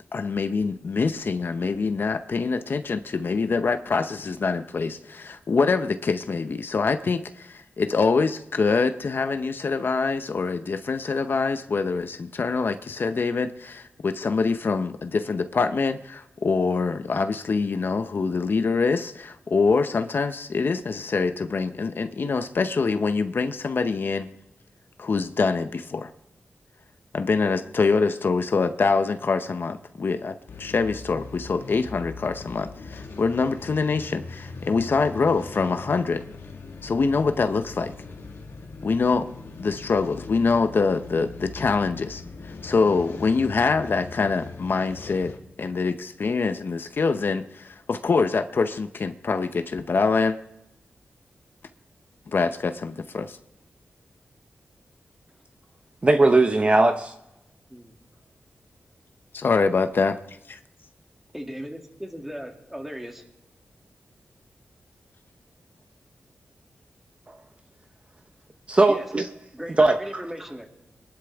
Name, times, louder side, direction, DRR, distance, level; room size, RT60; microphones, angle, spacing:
voice 1, 0.1-24.3 25.0-26.1 27.1-36.2 36.8-37.9 38.8-39.3 39.6-45.3 45.6-50.4 52.3-53.4 59.3-60.6, left 4 dB, 60° left, 9 dB, 0.7 m, -25 dB
sound 1, 30.5-45.4, left 3 dB, 85° left, 1.8 m, -41 dB
voice 2, 56.0-57.1 68.7-69.3 69.8-70.2, right 2 dB, 30° right, 7 dB, 0.8 m, -19 dB
voice 3, 61.3-63.2 68.9-69.1 69.5-70.7, equal, 5° right, 2 dB, 2.5 m, -37 dB
21.5 x 11.5 x 3.5 m, 0.86 s
wide cardioid pair, 85°, 4 cm